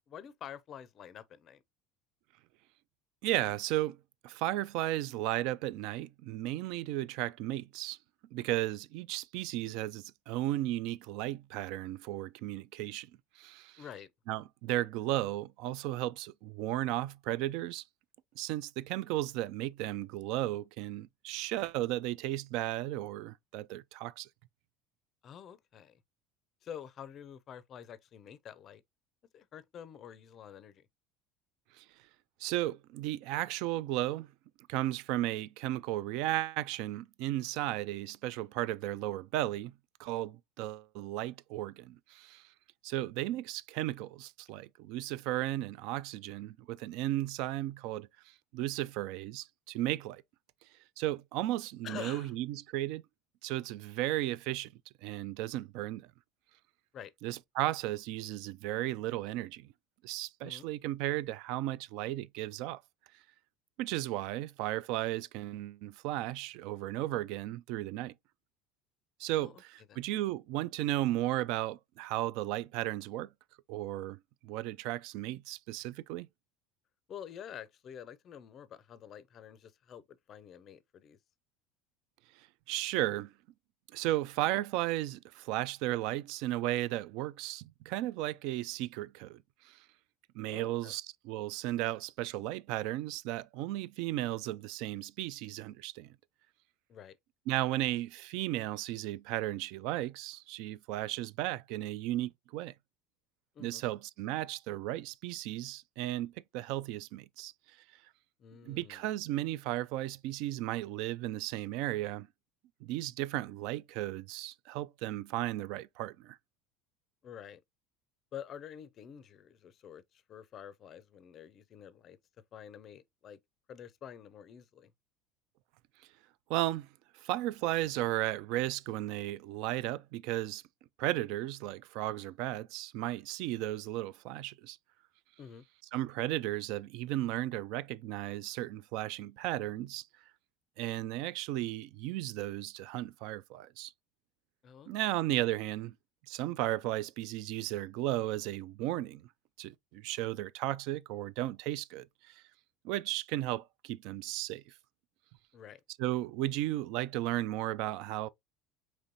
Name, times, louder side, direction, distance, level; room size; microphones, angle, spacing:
voice 1, 0.1-1.6 13.8-14.1 25.2-26.0 26.6-28.8 29.3-30.8 51.8-52.3 56.9-57.1 60.4-60.7 69.4-69.5 69.9-70.0 77.1-81.2 90.5-90.9 96.9-97.2 103.5-103.8 108.4-109.1 117.2-117.6 118.3-122.2 122.5-123.4 123.7-124.9 135.4-135.6 144.6-144.9 155.5-155.8, left 9 dB, 35° left, 0.4 m, -48 dB
voice 2, 3.2-4.0 4.2-8.0 8.3-13.1 13.4-13.8 14.3-17.8 18.4-24.3 31.8-31.9 32.4-34.3 34.7-39.7 40.0-42.5 42.8-50.2 51.0-53.0 53.4-54.7 55.0-56.1 57.2-59.7 60.0-62.8 63.8-68.1 69.2-73.3 73.7-76.3 82.4-83.3 83.9-89.8 90.3-96.1 97.5-102.7 103.6-107.5 108.7-112.3 112.8-116.4 126.5-126.9 127.1-130.6 131.0-134.8 135.9-140.0 140.8-143.9 144.9-145.9 146.3-149.2 149.6-152.4 152.8-154.7 156.0-158.3, right 15 dB, 65° right, 0.3 m, -35 dB
5.2 x 3.1 x 2.7 m
cardioid pair, 150°, 0 cm